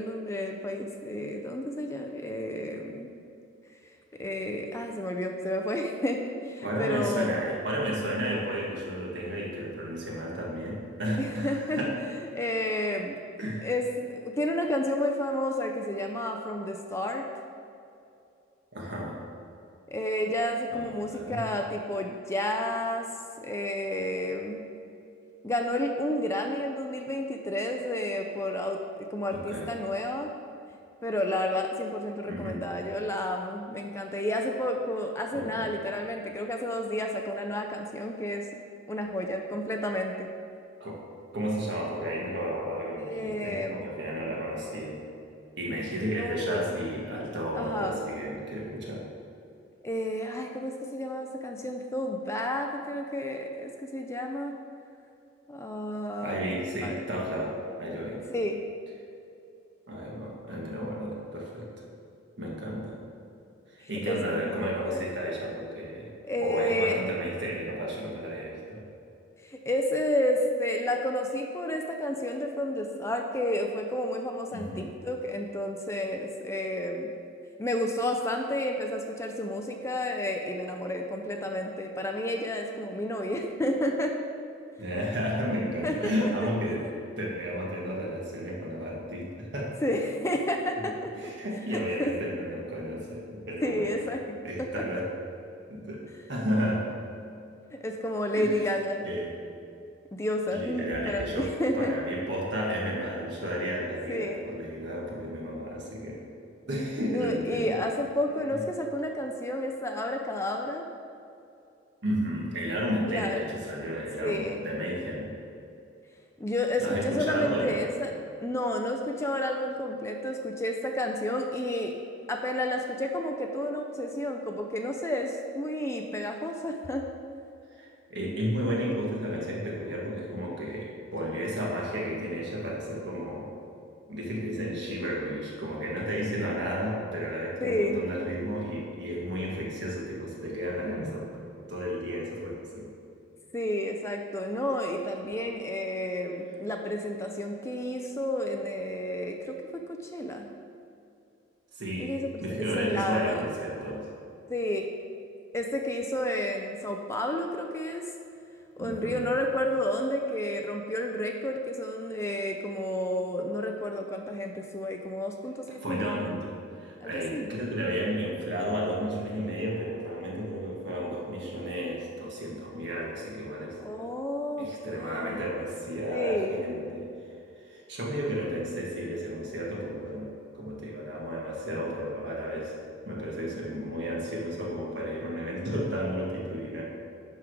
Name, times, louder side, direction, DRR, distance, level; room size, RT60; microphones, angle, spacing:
voice 1, 0.0-3.1 4.2-7.5 11.2-11.8 12.3-13.2 13.6-17.3 19.9-23.1 23.4-24.6 25.4-30.3 31.0-38.5 38.9-40.3 43.0-43.9 46.1-46.7 47.5-48.0 49.8-54.5 55.5-56.5 56.8-57.0 58.3-58.6 63.8-65.1 66.2-67.0 69.4-77.1 77.6-84.1 85.8-86.3 86.8-86.9 89.8-91.3 91.7-92.1 93.6-94.7 97.7-99.2 100.1-102.0 104.1-104.5 107.1-110.8 113.1-113.5 114.2-114.7 116.4-121.9 122.3-127.1 137.6-138.0 143.5-150.5 152.0-153.4 154.5-154.8 155.5-158.0 158.8-166.3 167.0-167.5 173.8-175.4 176.1-176.7, left 1 dB, 15° left, 3 dB, 0.4 m, -31 dB
voice 2, 6.6-12.0 13.4-13.7 18.7-19.2 20.7-21.4 29.3-29.7 32.3-32.6 35.3-35.7 40.8-41.0 41.3-45.0 45.6-49.0 56.2-58.2 59.9-61.7 62.4-63.0 63.7-66.1 66.4-68.8 74.5-74.9 84.8-86.9 87.2-89.8 91.1-94.1 94.4-95.1 95.7-96.0 96.3-96.9 98.3-98.6 99.0-99.3 100.5-106.2 106.7-107.8 112.0-115.3 116.8-117.8 127.7-133.5 134.1-141.4 141.7-142.9 151.7-152.1 152.4-154.1 158.8-159.2 165.8-166.5 166.8-173.8 174.6-177.1 177.6-182.7 183.0-186.8, equal, 65° right, -3 dB, 1.5 m, -33 dB
11.0 x 3.6 x 4.7 m, 2.6 s
head